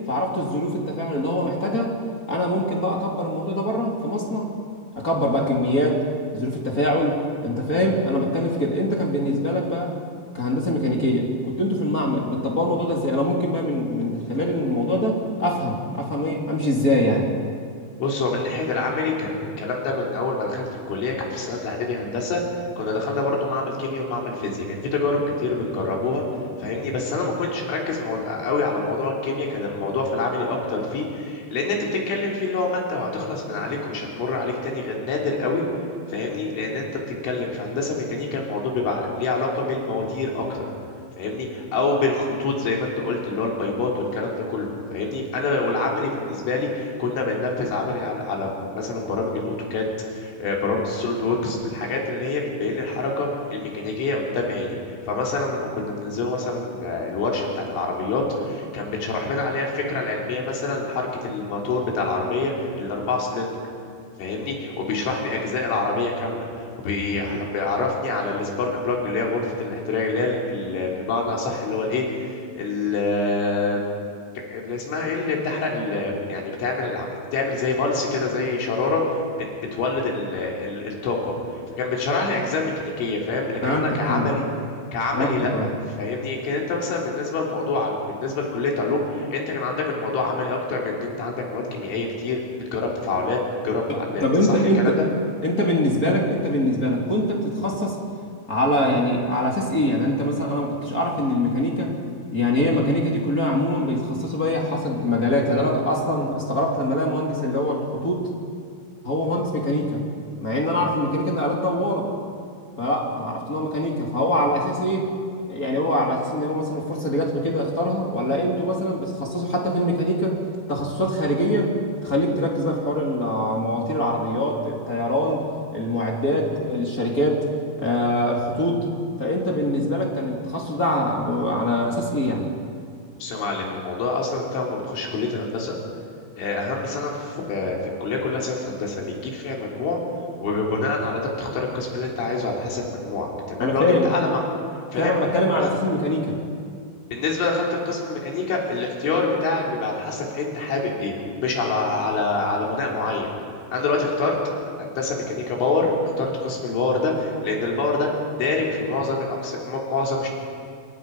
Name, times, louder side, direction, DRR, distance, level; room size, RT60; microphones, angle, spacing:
voice 1, 0.1-1.9 2.3-4.5 5.0-6.0 6.3-7.2 7.4-9.9 10.3-17.3 83.6-84.3 85.1-85.7 93.9-95.0 95.4-98.0 98.5-101.9 102.3-108.3 109.0-110.0 110.4-112.1 112.8-115.1 115.5-120.4 120.7-121.7 122.0-125.4 125.7-127.4 127.8-128.8 129.2-132.5 143.6-144.1 145.0-146.4, left 1 dB, 25° left, -1 dB, 2.6 m, -23 dB
voice 2, 18.0-22.4 22.8-26.2 26.6-35.6 36.1-40.7 41.2-54.8 55.1-63.6 64.2-73.8 74.5-79.2 79.7-81.3 81.8-84.4 84.9-85.7 86.0-92.4 92.7-93.4 93.6-94.9 133.2-135.8 136.4-140.0 140.4-144.4 144.9-145.2 145.5-145.7 147.1-151.1 151.4-153.3 153.7-154.4 154.8-155.9 156.2-158.1 158.4-160.3, left 3 dB, 80° left, -1 dB, 6.0 m, -26 dB
28.0 x 23.5 x 5.5 m, 2.2 s
omnidirectional pair, 5.5 m